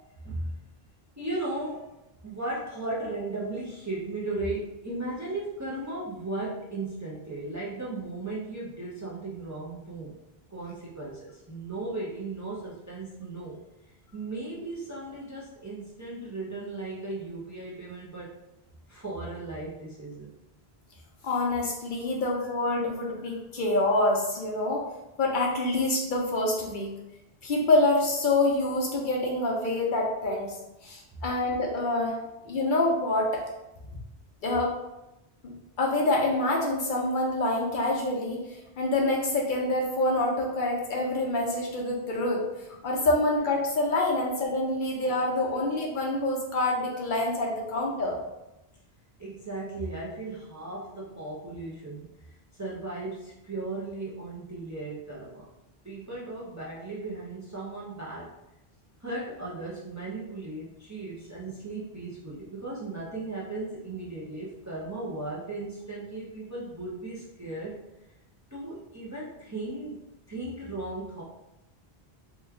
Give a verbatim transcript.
You know what thought randomly hit me today? Imagine if karma worked instantly, like the moment you did something wrong, boom, consequences. No waiting, no suspense, no. Maybe someday just instant return like a U P I payment, but for a life decision. Honestly, the world would be chaos, you know, for at least the first week. People are so used to getting away that things. And uh, you know what? Uh, away that imagine someone lying casually and the next second their phone autocorrects every message to the truth, or someone cuts a line and suddenly they are the only one whose card declines at the counter. Exactly, I feel half the population survives purely on delayed karma. People talk badly behind someone back, hurt others, manipulate, cheats, and sleep peacefully because nothing happens immediately. If karma worked instantly, people would be scared to even think think wrong thought.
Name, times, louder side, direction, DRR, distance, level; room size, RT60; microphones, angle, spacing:
voice 1, 1.2-1.9 2.2-10.1 10.5-13.6 14.1-18.4 18.9-20.3 49.2-52.1 52.6-55.4 55.8-58.3 59.0-67.8 68.5-70.0 70.3-71.2, right 2 dB, 25° right, -6 dB, 0.4 m, -36 dB
voice 2, 21.2-24.8 25.2-26.9 27.4-30.5 30.8-32.1 32.5-33.4 34.4-34.8 35.4-35.5 35.8-38.4 38.8-42.4 42.8-48.1, left 2 dB, 60° left, -1 dB, 0.7 m, -26 dB
3.0 x 2.2 x 3.4 m, 0.93 s
omnidirectional pair, 1.0 m